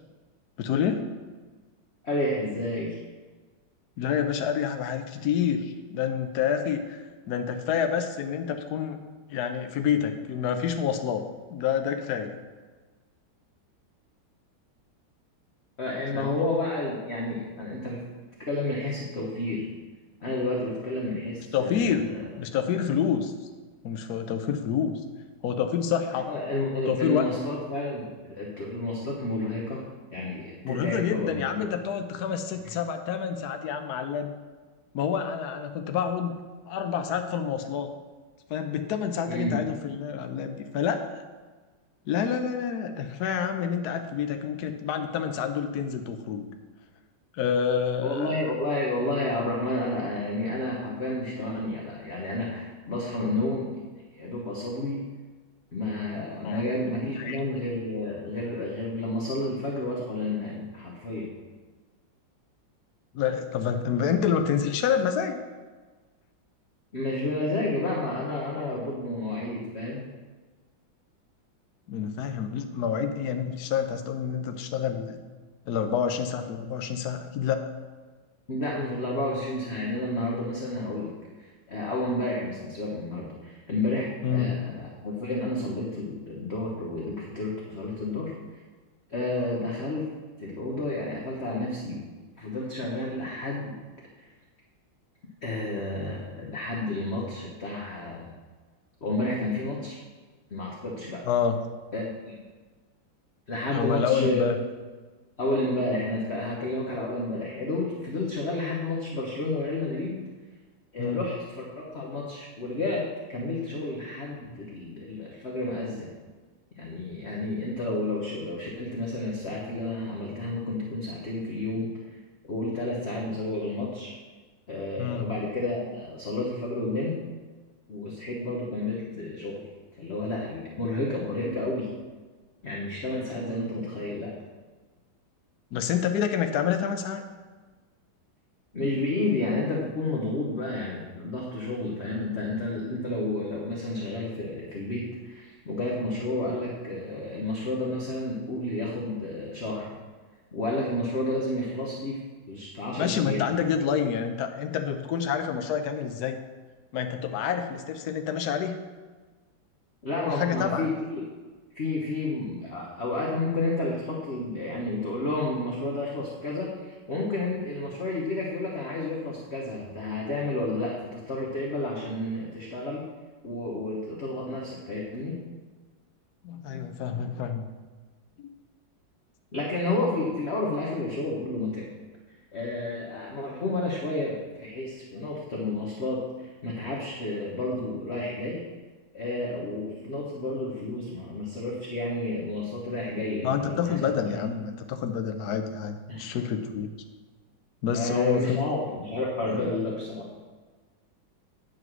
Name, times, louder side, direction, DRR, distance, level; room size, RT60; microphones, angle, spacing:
voice 1, 0.6-1.0 4.0-9.0 9.3-12.4 16.1-16.4 21.5-22.1 22.4-23.3 23.8-25.0 25.4-26.3 26.9-27.2 30.6-34.3 34.9-36.4 36.7-37.9 38.5-41.2 42.1-46.5 47.3-48.3 56.4-56.6 57.2-57.4 63.1-65.4 71.9-75.2 75.7-77.6 84.2-84.5 101.2-101.6 103.7-104.6 111.0-111.2 125.0-125.3 135.7-137.2 153.0-156.4 156.9-158.8 160.3-160.9 176.4-177.7 178.4-178.5 193.4-196.9 197.8-198.7 199.5-199.6, left 8 dB, 70° left, 6 dB, 1.0 m, -28 dB
voice 2, 2.0-3.0 15.8-18.0 18.5-19.7 20.2-22.3 26.3-29.8 30.1-31.7 39.3-39.6 48.0-53.8 54.1-55.0 55.7-61.4 66.9-70.0 78.5-81.1 81.4-88.3 89.1-90.1 90.4-92.1 92.4-93.8 94.2-94.3 95.4-98.3 99.0-100.0 100.5-101.2 101.9-102.4 103.5-104.5 105.4-110.2 110.9-116.2 116.8-122.1 122.4-124.1 124.7-127.2 127.9-129.7 129.9-131.9 132.6-134.3 138.7-149.9 150.5-152.2 152.5-153.5 160.0-161.2 161.7-173.1 173.4-175.4 179.5-181.9 182.5-188.7 189.1-194.4 196.1-196.3 197.9-200.3, left 2 dB, 40° left, -2 dB, 1.2 m, -31 dB
9.3 x 5.0 x 6.0 m, 1.3 s
omnidirectional pair, 2.1 m